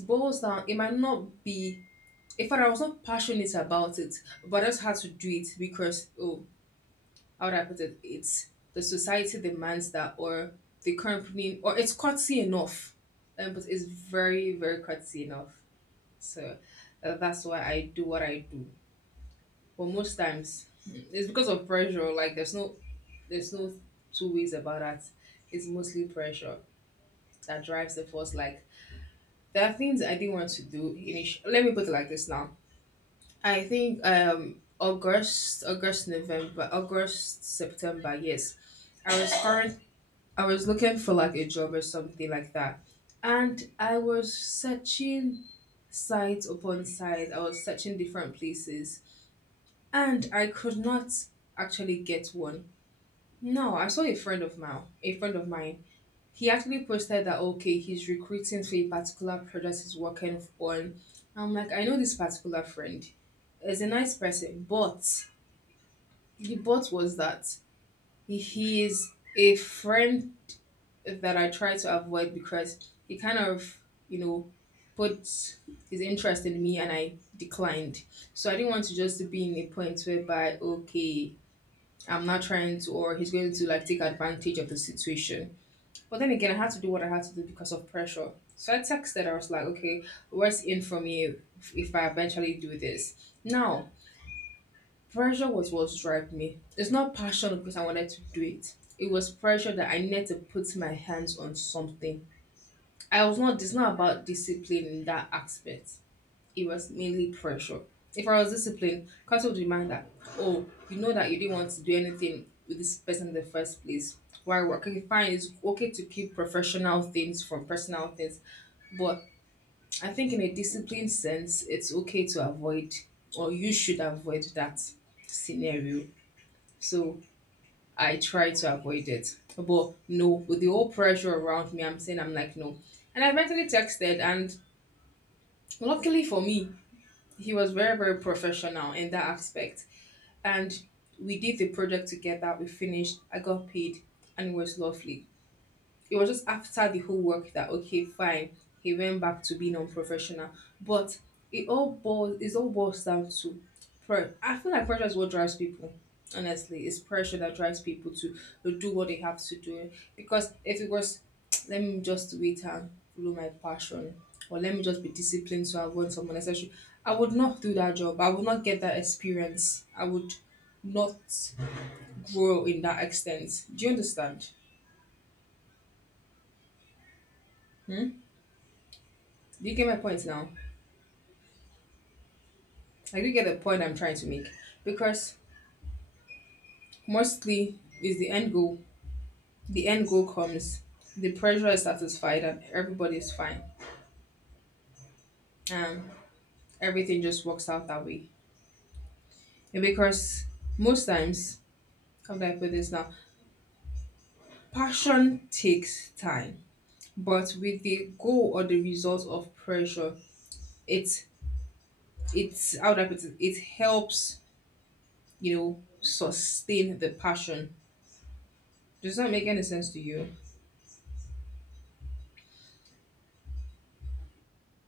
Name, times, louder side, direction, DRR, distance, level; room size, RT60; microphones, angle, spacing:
voice 1, 0.0-1.7 2.4-6.4 7.4-8.4 8.8-10.5 10.8-12.9 13.4-15.4 16.4-16.5 17.0-18.6 19.8-20.6 20.9-22.7 23.3-23.7 24.1-24.9 25.5-26.6 27.5-28.5 28.9-29.0 29.5-32.5 33.4-34.5 34.8-38.5 39.0-39.7 40.4-42.7 43.2-45.4 45.9-48.9 49.9-51.2 51.6-52.6 53.4-55.7 56.4-60.9 61.4-63.0 63.6-65.2 66.4-67.4 68.3-70.3 71.0-72.7 73.2-73.7 74.1-74.4 75.0-75.5 75.9-77.1 77.5-81.3 82.1-85.5 86.1-88.3 88.6-91.3 91.7-93.1 93.4-93.8 94.3-94.5 95.1-96.5 96.8-98.6 99.0-102.2 103.1-105.8 106.6-107.8 108.1-109.0 109.3-112.4 112.7-114.1 114.5-118.6 118.9-119.2 120.0-123.0 123.3-124.9 125.3-126.0 126.8-127.2 128.0-129.2 129.6-132.7 133.1-134.5 135.8-136.7 137.4-139.7 140.4-140.8 141.2-143.9 144.4-145.2 146.1-148.5 148.8-150.5 150.8-151.1 151.5-153.6 154.1-155.9 156.3-160.0 160.3-161.1 161.7-162.9 163.2-164.1 164.5-170.2 170.8-174.5 177.9-178.1 179.6-180.5 183.1-185.3 186.3-186.4 187.1-188.8 189.7-190.8 191.2-194.0 195.7-196.2 196.8-198.2 199.7-200.4 200.8-201.5 202.3-203.1 204.7-206.5 207.2-209.4 209.7-210.1 210.9-211.2 212.3-214.3 215.4-215.7 216.0-217.7 219.0-220.3, left 1 dB, 15° left, -1 dB, 0.5 m, -30 dB
2.6 x 2.1 x 2.6 m, 0.24 s
head